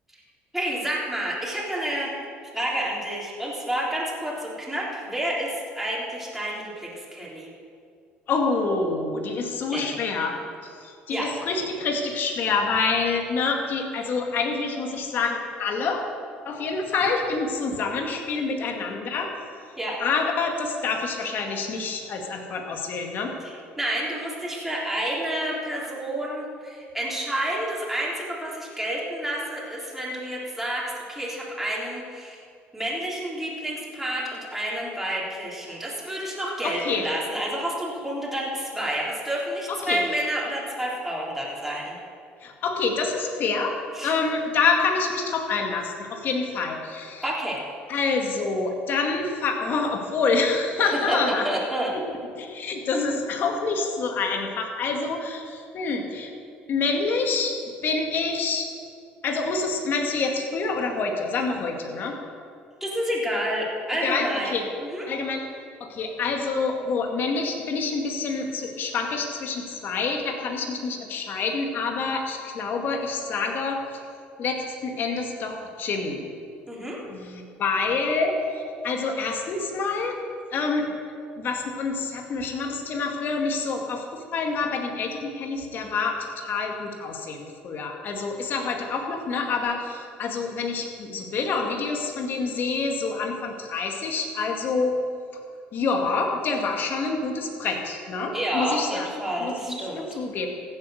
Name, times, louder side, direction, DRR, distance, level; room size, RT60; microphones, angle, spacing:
voice 1, 0.5-2.1 2.5-7.5 9.7-9.8 11.1-11.3 19.8-20.0 23.4-32.4 32.7-42.0 43.9-44.1 47.2-47.6 51.1-51.9 62.8-65.1 76.7-77.0 98.3-100.2, right 1 dB, 5° right, -5 dB, 3.9 m, -29 dB
voice 2, 8.3-10.3 10.6-16.0 16.5-19.3 20.0-23.3 36.6-37.1 39.7-40.0 42.4-47.2 47.9-51.5 51.9-52.0 52.4-56.3 56.7-57.5 57.8-58.7 59.2-62.2 64.0-64.6 65.1-65.4 65.8-74.0 74.4-76.3 77.0-80.2 80.5-80.8 81.4-94.9 95.7-99.1 99.4-100.5, left 4 dB, 55° left, 3 dB, 2.1 m, -27 dB
15.0 x 8.0 x 6.5 m, 2.3 s
supercardioid pair, 100°, 4 cm